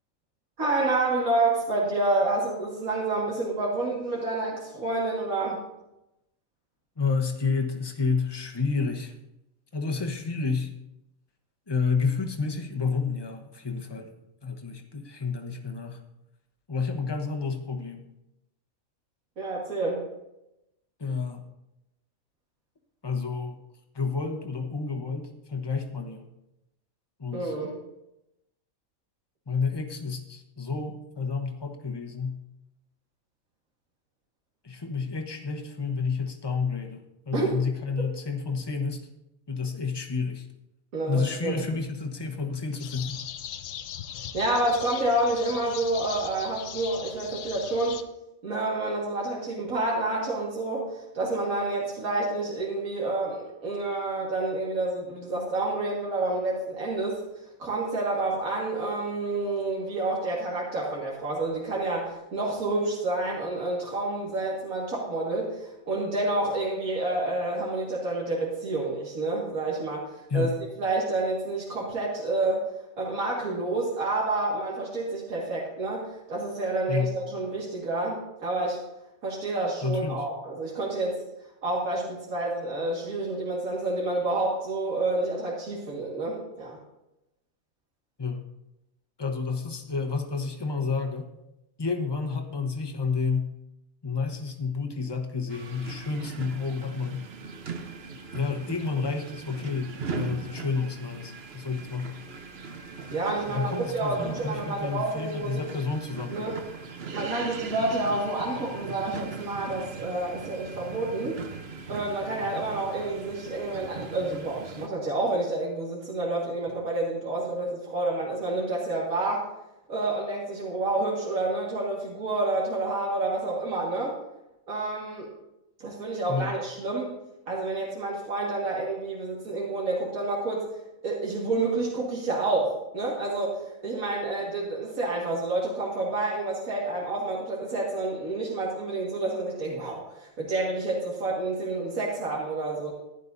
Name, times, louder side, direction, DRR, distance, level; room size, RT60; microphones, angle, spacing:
voice 1, 0.6-5.6 19.4-20.0 27.3-27.8 37.3-37.5 38.0-38.1 40.9-41.6 44.1-48.0 48.4-57.2 57.6-72.6 73.0-78.8 79.2-81.2 81.6-86.8 103.1-105.6 106.3-106.6 107.1-111.4 111.9-119.5 119.9-124.1 124.7-125.3 125.8-127.1 127.5-130.7 131.0-142.9, right 2 dB, 90° right, -4 dB, 2.3 m, -29 dB
voice 2, 7.0-9.1 9.7-10.7 11.7-14.1 14.4-16.0 16.7-18.1 21.0-21.4 23.0-23.6 23.9-26.3 27.2-27.5 29.5-32.4 34.6-39.0 39.5-40.5 41.1-43.2 70.3-70.6 76.9-77.1 79.8-80.3 88.2-88.4 89.2-91.3 91.8-93.6 94.0-97.3 98.3-102.2 103.5-106.5 126.3-126.5, left 4 dB, 20° left, 3 dB, 1.0 m, -30 dB
sound 1, 42.8-48.0, left 9 dB, 70° left, 1.0 m, -39 dB
sound 2, 95.5-114.9, right 5 dB, 50° right, 1.1 m, -40 dB
15.5 x 10.5 x 2.7 m, 0.90 s
omnidirectional pair, 1.4 m